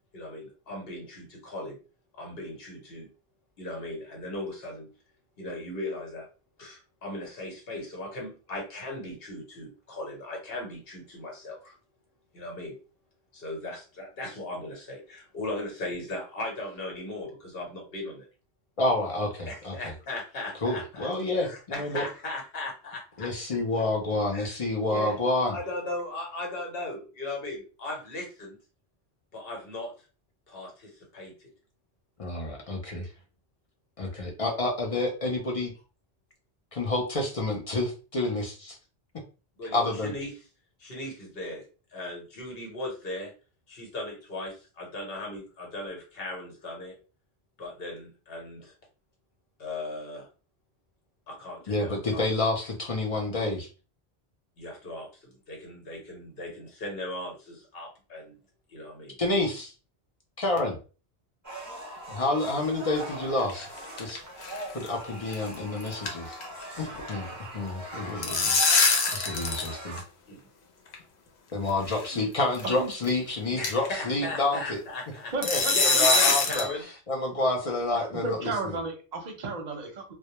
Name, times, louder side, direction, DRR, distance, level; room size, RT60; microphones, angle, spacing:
voice 1, 0.1-1.8 2.2-3.1 3.6-4.9 5.4-6.3 6.6-11.8 12.3-12.8 13.3-18.3 19.5-23.3 24.3-24.6 24.9-25.2 25.5-28.6 29.3-29.9 30.5-31.5 39.6-40.3 40.8-43.3 43.7-46.9 47.6-48.7 49.6-50.3 51.3-52.3 54.6-58.3 58.7-59.2 63.1-63.2 63.5-63.6 70.3-70.4 73.5-76.8, left 2 dB, 65° left, 0 dB, 1.1 m, -38 dB
voice 2, 18.8-19.7 20.6-22.0 23.2-25.6 32.2-33.1 34.0-35.7 36.7-38.8 39.7-40.1 51.7-53.7 59.2-59.7 60.4-60.8 62.1-63.7 64.0-64.2 64.7-66.4 66.8-70.0 71.5-74.8 75.4-76.7 77.1-78.7, left 2 dB, 45° left, 0 dB, 0.5 m, -29 dB
sound 1, 61.4-70.0, right 1 dB, 20° right, 0.8 m, -40 dB
Fishing reel, 63.4-64.2 64.4-64.6 64.9-65.0 65.3-65.6 65.8-66.6 66.9-67.1 67.9-69.7 70.0-70.1 70.9-71.0 71.9-72.1 72.5-72.6 73.0-73.1 73.6-73.9 75.4-76.7, left 3 dB, 90° left, 0.9 m, -24 dB
voice 3, 75.3-76.3 78.2-80.1, right 3 dB, 50° right, 3 dB, 0.7 m, -33 dB
2.2 x 2.1 x 2.8 m, 0.35 s
omnidirectional pair, 1.1 m